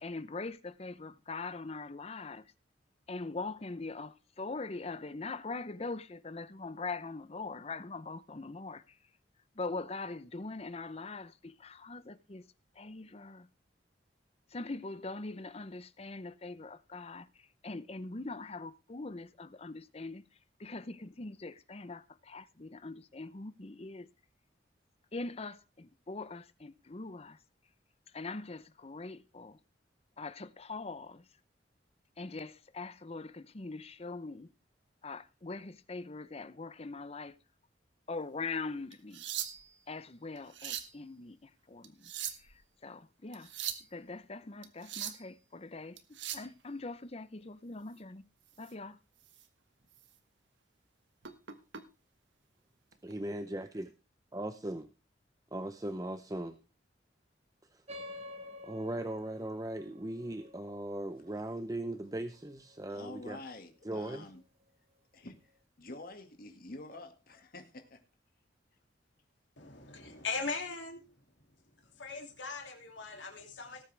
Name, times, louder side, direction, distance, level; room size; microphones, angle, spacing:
voice 1, 0.0-2.4 3.1-9.0 9.5-12.5 12.8-13.5 14.5-20.2 20.6-24.1 25.1-27.4 28.1-29.6 30.2-31.2 32.2-34.5 35.0-37.3 38.1-39.3 39.9-42.1 42.4-43.5 43.9-46.0 46.3-48.3 48.6-49.0, left 3 dB, 35° left, 0.7 m, -42 dB
sound 1, 38.9-39.8 40.4-41.0 41.8-42.6 43.3-43.9 44.6-45.3 46.0-46.5 48.5-48.7 49.2-49.4 49.9-50.0 51.2-51.8 52.9-53.1, right 10 dB, 75° right, 1.4 m, -40 dB
voice 2, 53.0-53.9 54.3-54.8 55.5-56.6 57.7-57.8 58.6-63.4 63.8-64.3, right 1 dB, 20° right, 0.7 m, -38 dB
sound 2, 57.9-62.8, left 2 dB, 35° right, 1.3 m, -50 dB
voice 3, 62.9-64.4 65.1-65.4 65.8-68.0, left 2 dB, 50° left, 2.1 m, -47 dB
voice 4, 69.6-71.0 71.9-73.8, left 4 dB, 80° left, 2.7 m, -39 dB
18.5 x 8.3 x 3.4 m
head